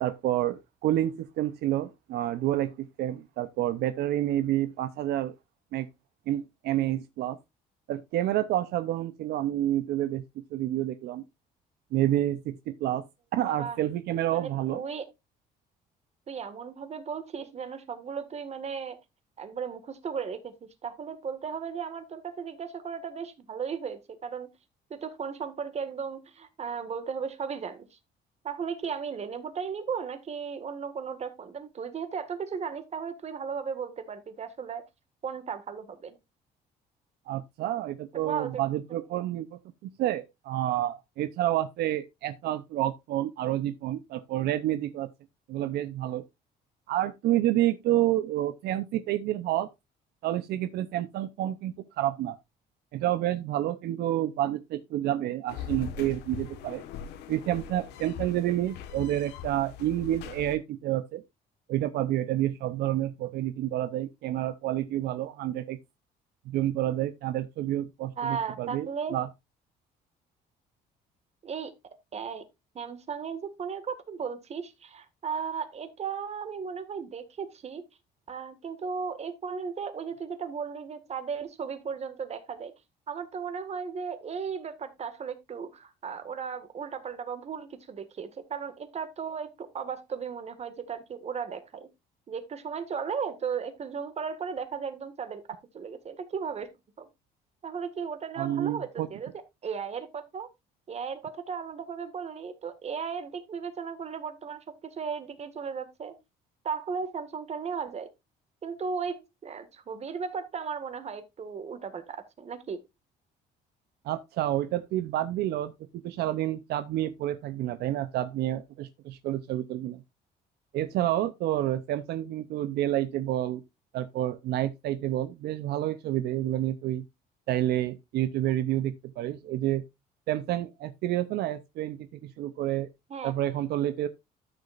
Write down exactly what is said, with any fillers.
তারপর cooling system ছিল dual active fan, তারপর ব্যাটারি মেবি পাঁচ হাজার এমএএইচ প্লাস। তার ক্যামেরা তো অসাধারণ ছিল, আমি ইউটিউবে বেশ কিছু রিভিউ দেখলাম মেবি সিক্সটি প্লাস, আর সেলফি ক্যামেরাও মানে ভালো। তুই তুই এমন ভাবে বলছিস যেন সবগুলো তুই মানে একবারে মুখস্থ করে রেখেছিস, তাহলে বলতে হবে যে আমার তোর কাছে জিজ্ঞাসা করাটা বেশ ভালোই হয়েছে, কারণ তুই তো ফোন সম্পর্কে একদম আহ বলতে হবে সবই জানিস। তাহলে কি আমি লেনোভোটাই নিব নাকি অন্য কোনোটা ফোন? তুই যেহেতু এত কিছু জানিস তাহলে তুই ভালোভাবে বলতে পারবি যে আসলে কোনটা ভালো হবে। আচ্ছা, এটা তো বাজেটের উপর নির্ভর করতেছে। এছাড়াও আছে এসাস রগ ফোন, আরওজি ফোন, তারপর রেড ম্যাজিক আছে, এগুলো বেশ ভালো। আর তুই যদি একটু ফ্যান্সি টাইপের হস তাহলে সেক্ষেত্রে স্যামসাং ফোন কিন্তু খারাপ না, এটাও বেশ ভালো, কিন্তু বাজেটটা একটু যাবে, আশি নব্বই এরকম যেতে পারে। তুই স্যামসাং স্যামসাং যদি নিস, ওদের একটা ইনবিল্ট এআই ফিচার আছে, ওইটা পাবি। ওইটা দিয়ে সব ধরনের ফটো এডিটিং করা যায়, ক্যামেরা কোয়ালিটিও ভালো, হান্ড্রেড এক্স জুম করা যায়, চাঁদের ছবিও স্পষ্ট দেখতে পারবি। প্লাস এই স্যামসাং এর যে ফোনের কথা বলছিস, আহ এটা আমি মনে হয় দেখেছি, আহ কিন্তু এই ফোনের যে ওই যে তুই যেটা বললি যে চাঁদের ছবি পর্যন্ত দেখা যায়, আমার তো মনে হয় যে এই ব্যাপারটা আসলে একটু আহ ওরা উল্টাপাল্টা বা ভুল কিছু দেখিয়েছে, কারণ এটা তো একটু অবাস্তবই মনে হয়, যেটা আর কি ওরা দেখায় যে একটু সময় চলে তো একটু জুম করার পরে দেখা যায় একদম চাঁদের কাছে চলে গেছে। এটা কিভাবে সম্ভব? তাহলে কি ওটা নেওয়া ভালো হবে? তো যেহেতু এআই এর কথা এআই এর কথাটা আলাদা ভাবে বললি, তো এআই এর দিক বিবেচনা করলে বর্তমান সবকিছু এআই এর দিকেই চলে যাচ্ছে, তাহলে স্যামসাংটা নেওয়া যায়। কিন্তু ওই আহ, ছবির ব্যাপারটা আমার মনে হয় একটু উল্টাপাল্টা আছে নাকি? আচ্ছা, ওইটা তুই বাদ দিল তো, তুই তো সারাদিন চাঁদ নিয়ে পড়ে থাকবি না, তাই না? চাঁদ নিয়ে ফুটেস ফুটেস করে ছবি তুলবি না। এছাড়াও তোর স্যামসাং কিন্তু ডে লাইটে বল, তারপর নাইট সাইটে বল, বেশ ভালোই ছবি দেয়। এগুলো নিয়ে তুই চাইলে ইউটিউবে রিভিউ দেখতে পারিস। এই যে স্যামসাং এস সিরিজ আছে না, এস টোয়েন্টি থেকে শুরু করে, হ্যাঁ তারপর এখন তো লেটেস্ট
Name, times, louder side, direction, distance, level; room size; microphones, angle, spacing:
voice 1, 0.0-5.3 5.7-5.9 6.3-7.4 7.9-11.2 11.9-13.0 13.3-14.8 37.3-39.5 39.8-45.1 45.5-46.2 46.9-49.7 50.2-52.4 52.9-56.8 57.3-61.2 61.7-65.8 66.5-69.3 98.4-99.1 114.0-120.0 120.7-123.6 123.9-127.0 127.5-129.8 130.3-132.9 133.2-134.1, right 13 dB, 75° right, 0.6 m, -29 dB
voice 2, 14.3-15.0 16.3-19.0 19.4-24.5 24.9-28.0 28.4-34.8 35.2-36.2 38.1-38.6 68.2-69.2 71.4-71.7 72.1-72.4 72.7-77.8 78.3-82.7 83.1-91.9 92.3-95.4 95.7-96.7 97.0-97.1 97.6-99.3 99.6-100.5 100.9-106.1 106.6-108.1 108.6-112.8 133.1-133.3, right 6 dB, 40° right, 1.8 m, -36 dB
sound 1, 55.5-60.6, left 8 dB, 90° left, 1.4 m, -41 dB
13.0 x 6.6 x 2.5 m
cardioid pair, 110°, 17 cm